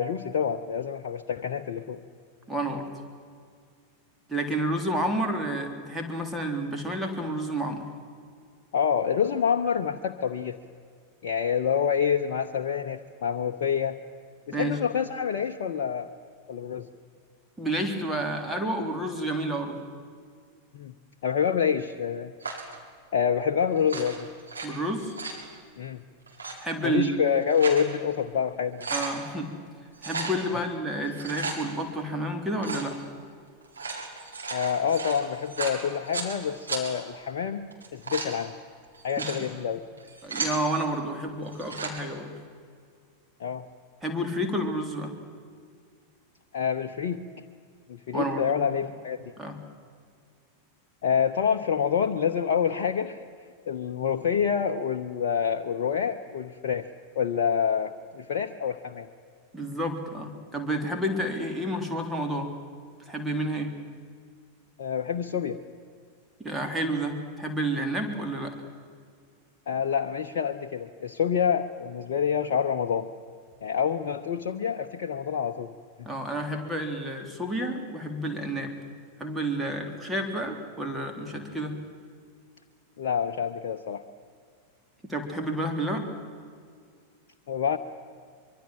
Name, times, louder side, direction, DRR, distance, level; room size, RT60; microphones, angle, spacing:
voice 1, 0.0-2.0 8.7-10.6 11.2-14.0 14.5-16.1 16.5-16.9 20.7-20.9 21.2-22.3 23.1-24.3 25.8-26.0 26.8-28.9 34.5-38.5 39.0-39.8 43.4-43.6 46.5-47.2 47.9-49.2 51.0-53.2 53.7-56.9 57.2-59.1 64.8-65.6 69.7-73.1 73.6-75.7 76.0-76.1 83.0-84.0 87.5-87.8, left 7 dB, 55° left, 5 dB, 0.9 m, -27 dB
voice 2, 2.5-2.8 4.3-7.9 14.5-14.8 17.6-19.8 24.6-25.1 26.6-27.2 28.9-29.5 30.0-33.0 39.2-39.5 40.2-42.3 44.0-45.1 48.1-48.6 49.4-49.6 59.5-62.5 63.1-63.7 66.4-68.6 76.1-78.7 79.2-81.8 85.1-86.1, right 1 dB, 5° right, 3 dB, 3.7 m, -30 dB
sound 1, 22.4-22.8 23.8-24.7 25.0-25.4 26.3-26.6 27.2-27.9 28.3-28.4 28.6-29.1 30.0-30.4 31.0-31.6 32.6-32.9 33.6-36.3 36.7-36.8 37.7-38.3 38.9-39.4 40.0-40.6 41.5-41.9, right 4 dB, 80° right, 4.0 m, -34 dB
24.5 x 24.0 x 7.8 m, 2.1 s
figure-of-eight pair, 90°, 0 cm